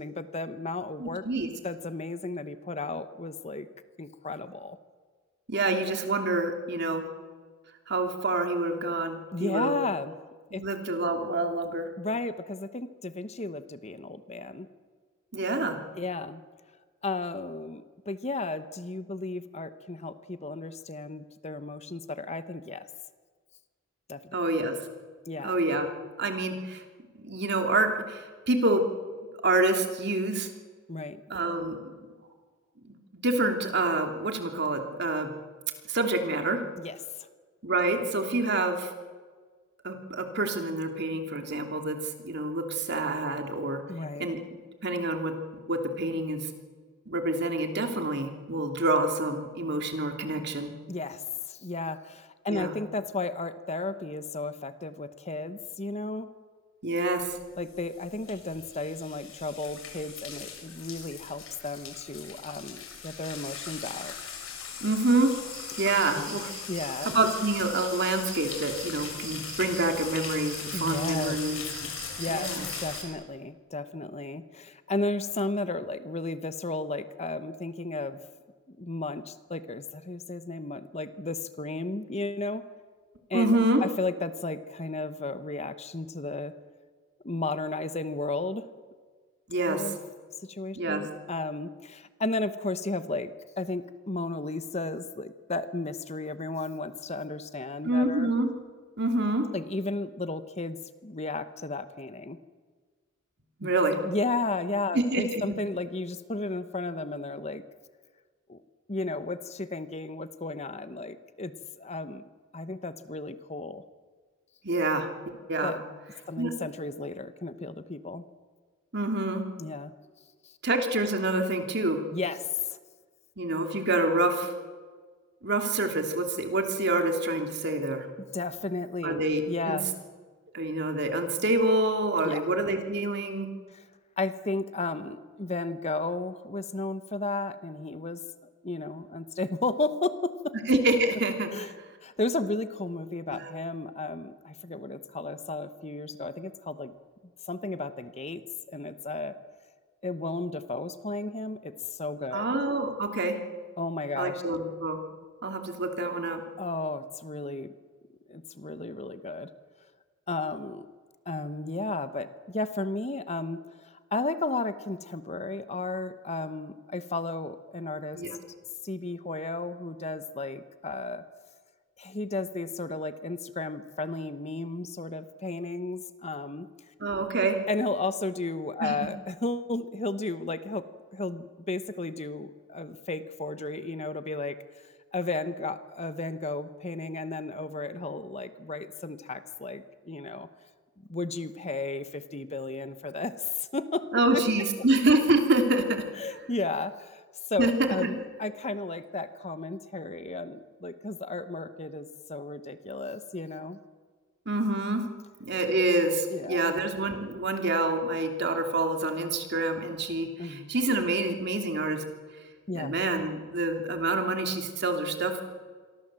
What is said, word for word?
but the amount of Oh, work geez. that's amazing that he put out was, like, incredible. Yeah, you just wonder, you know, how far he would've gone. He would've Yeah, if lived a lot lot longer. Right, because I think Da Vinci lived to be an old man. Yeah. Yeah. Um, but yeah, do you believe art can help people understand their emotions better? I think yes. Oh, Definitely. yes. Yeah. Oh, yeah. I mean, you know, art people artists use, Right. um, different, uh, whatchamacallit, uh, subject matter, Yes. right? So if you have a a person in their painting, for example, that's, you know, looks sad or Right. and depending on what what the painting is representing, it definitely will draw some emotion or connection. Yes, yeah, and I think Yeah. that's why art therapy is so effective with kids, you know? Yes. Like, they I think they've done studies on, like, troubled kids, and it really helps them to, um, get their emotions out. Mhm. Yeah. How Yeah. about seeing a a landscape that, you know, can bring back a memory, fond Yes. memories? Yeah. Yes, definitely, definitely, and there's some that are, like, really visceral, like, um, thinking of Munch, like or is that how you say his name? Mun like, The Scream, you know? And I feel Mhm. like that's, like, kind of a reaction to the modernizing world sort of Yes. situation. Yes. Um, and then, of course, you have, like, I think Mona Lisa is, like, that mystery everyone wants to understand better. Mhm. Mhm. Like, even little kids react to that painting. Really? Yeah, yeah, there's something like, you just put it in front of them, and they're like, w you know, "What's she thinking? What's going on?" Like, it's, um I think that's really cool Yeah, that yeah. something N centuries later can appeal to people. Mhm. Yeah. Texture's another thing too. Yes. You know, if you've got a rough rough surface, what's the what's the artist trying to say there? Are Definitely, they ins yeah. you know, are they unstable? Are they Yeah. what are they feeling? I think, um, Van Gogh was known for that, and he was, you know, unstable. There's a really cool movie about him, um, I forget what it's called, I saw it a few years ago, I think it's called, like, something about the gates, and it's, uh eh, Willem Dafoe's playing him, it's so good. Oh, okay. Oh my I like gosh. Willem Dafoe. I'll have to look that one up. Oh, it's really it's really, really good. Um um, yeah, but yeah, for me, um, I like a lotta contemporary art, um, I follow an Yeah. artist, CB Hoyo, who does, like, uh he does these sorta, like, Instagram-friendly meme sort of paintings, um, Oh, and okay. he'll also do, uh he'll he'll do, like he'll he'll basically do a fake forgery, you know, it'll be, like, a Van Go a Van Gogh painting, and then over it, he'll, like, write some text, like, you know, "Would you pay fifty billion for this?" Oh, jeez. Yeah, so, um, I kinda like that commentary on like, 'cause the art market is so ridiculous, you know? Mhm. It is. Yeah. Yeah, there's one one gal my daughter follows on Instagram, and she Mhm. she's an ama amazing artist, and, Yeah. man, the amount of money she sells her stuff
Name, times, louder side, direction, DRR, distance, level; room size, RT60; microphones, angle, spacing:
voice 1, 0.0-1.2 1.6-3.7 4.0-4.8 9.3-10.1 10.5-10.6 12.0-14.7 16.0-16.4 17.0-22.9 24.1-24.4 25.3-25.6 30.9-31.2 36.8-37.3 43.9-44.3 50.9-56.3 57.6-64.2 66.1-66.4 66.7-67.1 70.7-71.4 72.2-72.5 72.8-78.2 78.7-82.6 83.3-86.5 87.2-88.7 89.7-90.0 90.4-98.3 99.5-102.4 103.6-103.7 104.0-107.6 108.5-108.6 108.9-112.2 112.5-113.8 115.6-115.8 116.3-118.2 119.6-119.9 120.4-120.5 122.1-122.8 128.3-129.2 129.5-129.9 132.2-132.5 134.2-138.2 138.6-140.5 141.5-141.7 142.0-146.9 147.5-149.4 150.0-152.5 153.8-154.4 156.6-157.7 158.3-159.5 160.3-160.9 161.3-168.2 168.8-171.2 172.0-176.7 177.7-180.9 181.1-190.5 191.1-194.1 194.3-194.4 196.2-197.2 197.5-203.8 206.3-206.7 210.4-210.7 212.7-212.9, left 3 dB, 30° left, 12 dB, 1.0 m, -34 dB
voice 2, 1.0-1.5 5.5-7.1 7.9-9.8 10.5-11.9 15.3-15.8 24.3-24.7 25.4-25.9 26.2-26.8 27.2-28.8 29.4-30.5 31.3-31.8 33.2-35.3 35.9-36.6 37.6-38.9 39.8-42.0 42.2-43.8 44.2-44.4 44.8-45.3 45.7-46.5 47.1-50.7 52.5-52.7 56.8-57.3 64.8-65.4 65.8-66.5 67.0-71.9 72.3-72.7 83.3-83.8 89.5-89.8 90.8-91.0 97.8-98.5 99.0-99.5 103.6-104.0 104.9-105.4 114.6-115.1 115.5-115.7 116.4-116.5 118.9-119.5 120.6-122.0 123.4-124.5 125.4-128.1 129.0-129.8 130.5-133.5 140.7-141.5 143.3-143.5 152.3-153.4 154.2-155.0 155.4-156.4 168.1-168.4 177.0-177.6 178.8-178.9 194.1-196.1 197.6-197.7 204.5-205.1 205.4-212.0 212.7-215.4, right 2 dB, 55° right, 5 dB, 3.0 m, -27 dB
sound 1, 57.3-73.0, left 7 dB, 80° left, 6.4 m, -40 dB
sound 2, 65.5-73.1, right 5 dB, 35° right, 5.5 m, -44 dB
27.5 x 23.0 x 7.6 m, 1.5 s
head